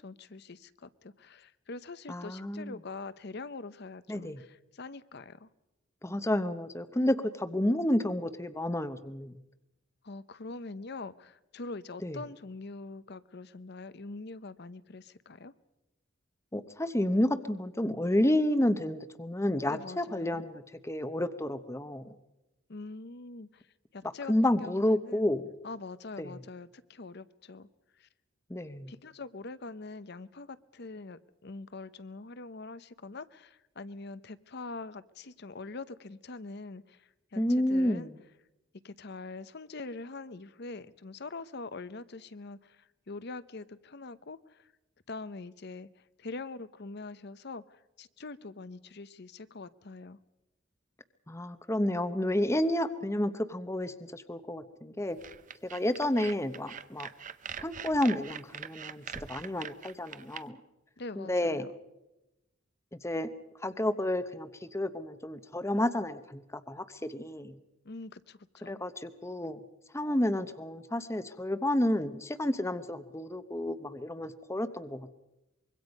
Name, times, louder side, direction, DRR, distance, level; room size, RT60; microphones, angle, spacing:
voice 1, 0.0-5.5 10.0-15.5 19.7-20.4 22.7-23.6 23.9-25.3 25.6-27.7 28.0-28.1 28.9-37.4 37.7-38.1 38.8-44.7 45.1-50.2 61.0-61.7 67.8-68.8, left 3 dB, 55° left, 16 dB, 0.8 m, -44 dB
voice 2, 2.1-2.8 4.1-4.4 6.0-9.4 12.0-12.2 16.5-22.2 24.3-25.5 26.2-26.3 28.5-28.9 37.4-38.2 51.3-55.2 55.6-57.1 57.6-60.6 61.2-61.7 62.9-63.3 63.6-67.6 68.6-69.6 69.9-75.1, left 1 dB, 15° left, 11 dB, 0.9 m, -30 dB
sound 1, 55.2-60.4, right 7 dB, 40° right, 0.7 m, -43 dB
24.5 x 23.0 x 5.3 m, 0.97 s
head